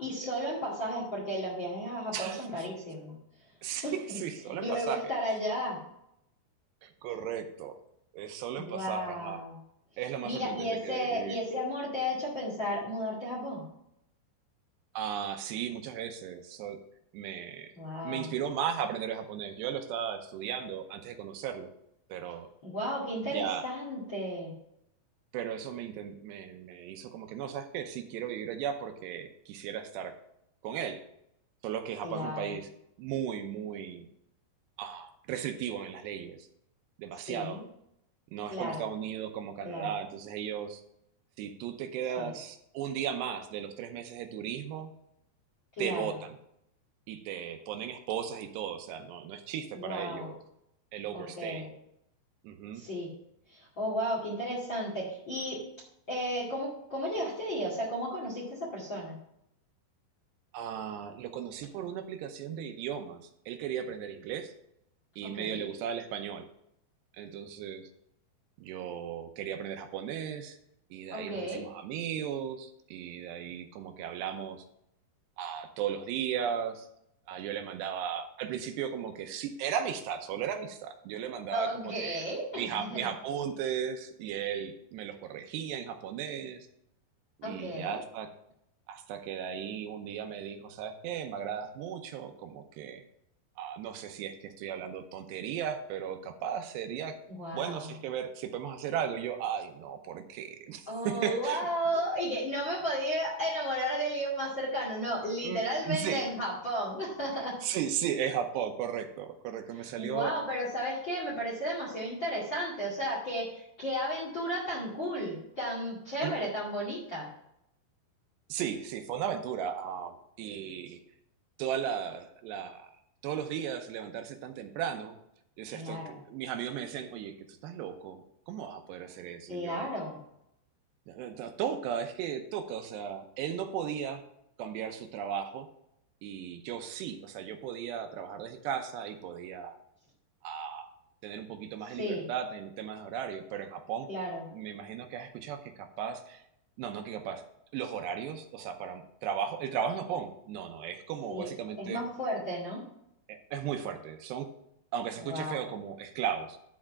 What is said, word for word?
Y solo el pasaje, porque los viajes a Japón son carísimos. Sí, sí, solo el Y luego pasaje. estar allá. Correcto. Es solo el pasaje, ¿no? Wow. Es lo más Mira, y sorprendente ese, y que, ese amor te ha hecho pensar mudarte a Japón. Ah, sí, muchas veces. So- me, me Wow. inspiró más a aprender el japonés. Yo lo estaba estudiando antes de conocerlo, pero Wow, qué ya, interesante. pero eso me, inten- me, me hizo como que no, ¿sabes qué? Sí quiero vivir allá porque quisiera estar con él. Solo que Japón es un Claro. país muy, muy ah, restrictivo en las leyes. Demasiado. Sí, No es como Estados claro, Unidos, como Canadá. claro. Entonces ellos, si tú te Sí, quedas un día más de los tres meses de turismo, te claro. botan y te ponen esposas y todo, o sea, no, no es chiste para ellos Wow. el Ok. overstay. Ujú. Sí. Oh, wow, qué interesante. ¿Y eh, ¿cómo, cómo llegaste ahí? O sea, ¿cómo conociste a esa persona? Ah, lo conocí por una aplicación de idiomas. Él quería aprender inglés y Ok. medio le gustaba el español. Entonces yo quería aprender japonés y de ahí Ok. nos hicimos amigos y de ahí como que hablamos ah, todos los días. Ah, yo le mandaba, al principio como que sí, era amistad, solo era amistad. Yo le mandaba Ok. como que mis, a- mis apuntes y él me los corregía en japonés Ok. y ya hasta, hasta que de ahí un día me dijo, ¿sabes qué? Me agradas mucho, como que ah, no sé si es que estoy hablando tonterías, pero capaz sería bueno si es que Wow. ver si podemos hacer algo. Y yo, ay, no, ¿por qué? Oh, wow. Y que no me podía enamorar de alguien más cercano, no, Mm, literalmente en Sí, Japón. sí, sí, es Japón, correcto, correcto. Me Wow, salió. pero ¿sabes qué? Me parece demasiado interesante. O sea, qué, qué aventura tan cool, tan chévere, tan bonita. Sí, sí, fue una aventura. Ah, y toda la, la- todos los días levantarse tan temprano. Yo decía esto, Claro, mis amigos me decían, oye, que tú estás loco, ¿cómo vas a poder hacer eso? Y yo, claro, "Eh, toca, es que toca, o sea, él no podía cambiar su trabajo y yo sí, o sea, yo podía trabajar desde casa y podía a tener un poquito más de sí, libertad en temas de horario, pero en Japón claro. me imagino que has escuchado que capaz, no, no que capaz, los horarios, o sea, para trabajo, el trabajo en Japón, no, no, es como Sí, es más básicamente, fuerte, ¿no? es muy fuerte, son, aunque se escuche feo, Wow. como esclavos.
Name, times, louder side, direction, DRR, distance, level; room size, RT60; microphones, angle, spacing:
voice 1, 0.0-3.2 3.8-4.2 4.6-5.8 8.6-9.6 10.2-13.7 17.7-18.3 22.6-24.5 32.0-32.6 37.3-37.6 38.5-38.9 39.6-39.9 42.2-42.3 45.8-46.1 49.7-50.3 51.1-51.7 52.7-53.1 53.5-55.6 56.1-59.2 65.3-65.6 71.1-71.6 81.5-82.9 87.4-88.0 97.3-97.9 100.9-107.6 110.0-117.3 125.7-126.2 129.5-130.2 142.0-142.3 144.1-144.4 151.3-151.5 151.8-152.8 155.2-155.6, equal, 35° left, -5 dB, 2.3 m, -34 dB
voice 2, 2.1-2.7 3.6-5.0 6.8-7.8 8.1-9.4 10.0-11.4 14.9-16.8 17.1-17.7 18.0-21.7 22.1-22.5 23.2-23.7 25.3-30.1 30.6-31.0 31.6-32.7 33.0-34.1 34.8-36.5 37.0-37.6 38.3-40.8 41.4-44.9 45.8-46.4 47.1-50.4 50.9-51.7 52.4-52.8 60.5-64.5 65.2-66.5 67.2-67.9 68.6-70.6 70.9-74.6 75.4-76.9 77.3-82.2 82.6-86.7 87.4-88.3 88.9-93.0 93.6-97.2 97.5-101.7 105.4-106.2 107.6-110.3 116.2-116.5 118.5-121.0 121.6-122.9 123.2-125.2 125.6-129.9 131.1-134.2 134.6-135.7 136.2-139.8 140.4-140.9 141.2-144.1 144.5-146.4 146.8-147.4 147.7-152.0 153.3-154.5 154.9-156.6, right 8 dB, 85° right, 7 dB, 3.0 m, -36 dB
11.5 x 4.5 x 5.8 m, 0.78 s
omnidirectional pair, 4.9 m